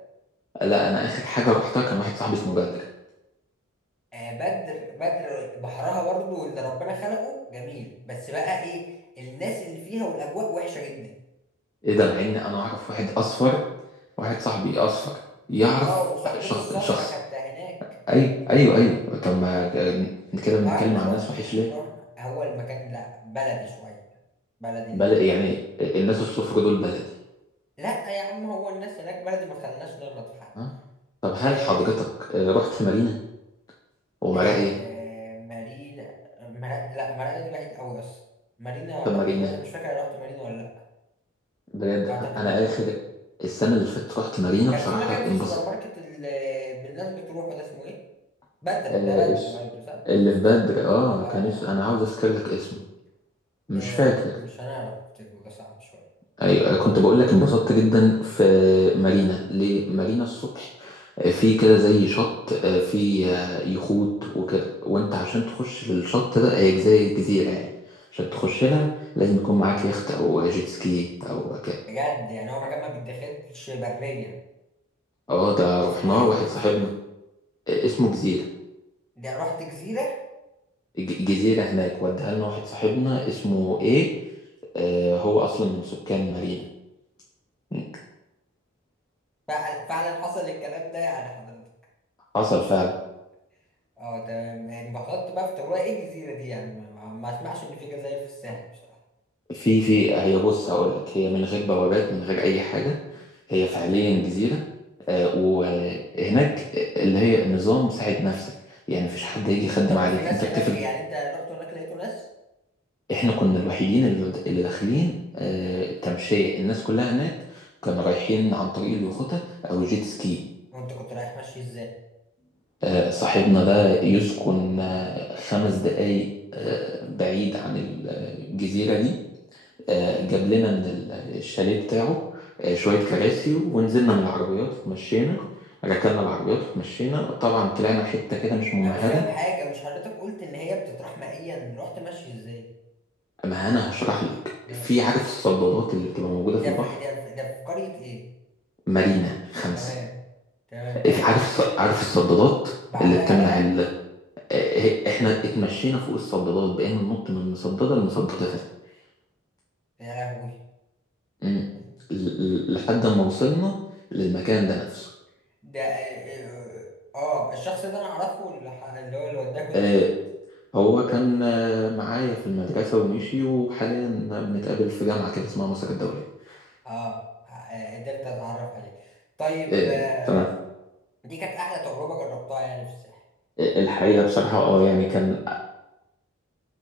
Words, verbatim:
لا انا اخر حاجه رحتها كان واحد صاحبي اسمه بدر. آه بدر، بدر بحرها برضو اللي ربنا خلقه جميل، بس بقى ايه، الناس اللي فيها والاجواء وحشه جدا. ايه ده؟ مع ان انا اعرف واحد اصفر، واحد صاحبي اصفر اه، يعرف وصاحبته شخص الصفرا شخص كانت هناك. اي ايوه ايوه، طب ما كده لا بنتكلم عن ناس رحنا، وحش ليه؟ رحنا هو المكان لا بلدي شويه، بلدي بلد نضيف. يعني؟ الناس الصفر دول بلدي؟ لا يا عم، هو الناس هناك بلدي، ما خلناش نغلط في حد. ها؟ طب هل آه. حضرتك آه، رحت مارينا ومراقي؟ آه مارينا، مرا... لا مارينا دي بعيد قوي اصلا. مارينا طب اعتقد، انا مارينا مش فاكر انا رحت مارينا ولا لا. بجد؟ اعتقد انا لا. اخر السنه اللي فاتت رحت مارينا كان في بصراحه مكان في السوبر انبسط. ماركت اللي الناس بتروحه ده اسمه ايه؟ بدر، ده آه، بدر إيش برضه صح؟ اللي في بدر؟ اه كان اه. اسمه، انا عاوز اذكر لك اسمه، مش آه، فاكر. مش هنعرف نفتكره، ده صعب شويه. ايوه كنت بقول لك انبسطت جدا في مارينا. ليه؟ مارينا الصبح آه، في كده زي شط آه، في آه، يخوت وكده، وانت عشان تخش للشط ده هي زي جزيرة يعني، عشان تخش لها لازم يكون معاك يخت او جيت سكي او كده. بجد يعني هو مكان ما بيتدخلش بريا؟ اه ده اسمه رحناه، ايه واحد اسمه صاحبنا ايه؟ آه، اسمه جزيرة. ده رحت جزيره؟ ج- جزيرة هناك وديها لنا واحد صاحبنا اسمه ايه، آه هو اصلا من سكان مارينا. فعلا فعلا حصل الكلام ده يعني حضرتك؟ حصل فعلا. اه تمام، يعني انبسطت بقى في تجربة ايه الجزيرة دي يعني؟ ما, ما اسمعش ان في جزاير في الساحل بصراحة. في في هي بص هقول لك، هي من غير بوابات من غير اي حاجه، هي فعليا جزيره. آه، وهناك اللي هي نظام ساعد نفسك، يعني مفيش حد يجي يخدم طب وفي عليك، ناس انت هناك بتفرق. يعني؟ انت رحت هناك لقيتوا ناس؟ احنا كنا الوحيدين اللي اللي داخلين آه، تمشيه، الناس كلها هناك كانوا رايحين عن طريق اليخوتة او جيت سكي. وانت كنت رايح ماشي ازاي؟ آه، صاحبنا ده يسكن آه، خمس دقايق آه، بعيد عن الجزيرة دي. آه، جاب لنا من ال- الشاليه بتاعه آه، شوية كراسي، ونزلنا من العربيات ومشينا، ركبنا العربيات ومشينا، طبعا طلعنا حتة كده مش انا مش فاهم ممهدة. حاجة، مش حضرتك قلت ان هي بتطرح مائيا؟ رحت ماشي ازاي؟ ما أنا هشرح لك، في ماشي. عارف الصدادات اللي بتبقى موجودة في ده في البحر؟ ده في, ده في قرية ايه؟ مارينا خمسة. تمام. تمام آه، كمل. عارف الص- عارف الصدادات اللي بعملها بتمنع لا. ال... آه، احنا اتمشينا فوق الصدادات، بقينا ننط من مصددة لمصددة. يا لهوي. مم. ل- ل- لحد ما وصلنا للمكان ده نفسه. ده اه، آه، الشخص ده انا اعرفه، اللي ح- اللي هو اللي وداكوا ده. آه، هو كان آه، معايا في المدرسة ومشي، وحاليا بنتقابل في جامعة كده اسمها مصر الدولية. اه، آه، قدرت اتعرف عليه. طيب آه، آه، تمام. دي كانت احلى تجربة جربتها يعني في الساحل؟ آه، الحقيقة بصراحة اه يعني كان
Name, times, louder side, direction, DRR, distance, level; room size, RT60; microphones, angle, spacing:
voice 1, 0.6-2.8 11.8-13.6 14.2-15.1 15.5-15.9 16.4-17.1 18.1-21.7 24.9-27.0 30.6-30.7 31.2-31.9 32.3-33.2 34.2-34.7 39.0-39.5 41.7-42.1 42.4-42.9 43.4-45.5 48.9-49.3 50.1-52.8 53.7-54.3 56.4-67.7 68.1-68.9 69.2-71.8 75.3-76.9 77.7-78.4 81.0-84.1 84.7-86.6 87.7-87.8 92.3-92.9 99.5-102.9 103.5-104.6 105.1-106.5 106.7-108.5 108.9-110.2 110.7-110.8 113.1-119.4 119.7-120.4 122.8-129.2 129.9-135.4 135.8-139.2 143.4-144.4 144.7-146.7 148.9-149.9 151.0-152.7 153.0-153.8 154.5-158.6 161.4-161.6 162.1-163.7 164.1-165.1 169.7-170.1 170.7-176.6 179.7-179.9 180.3-180.5 183.6-185.6, left 1 dB, 20° left, -2 dB, 0.8 m, -22 dB
voice 2, 4.1-11.1 15.8-17.8 20.6-21.9 22.2-24.0 24.6-25.2 27.8-30.5 31.4-31.9 34.3-36.1 36.4-38.2 38.6-40.7 42.1-42.6 44.7-48.0 48.6-50.0 51.2-51.6 53.7-56.0 71.9-74.4 76.0-76.7 79.2-80.2 89.5-91.6 94.0-99.0 109.9-112.2 120.7-121.9 138.8-142.7 144.7-144.9 146.6-148.2 149.7-150.1 150.7-151.2 152.9-153.6 160.0-160.5 161.7-161.8 165.6-169.9 176.8-178.9 179.4-180.5 181.2-183.2, equal, 5° left, -4 dB, 2.0 m, -31 dB
7.3 x 5.9 x 3.9 m, 0.91 s
head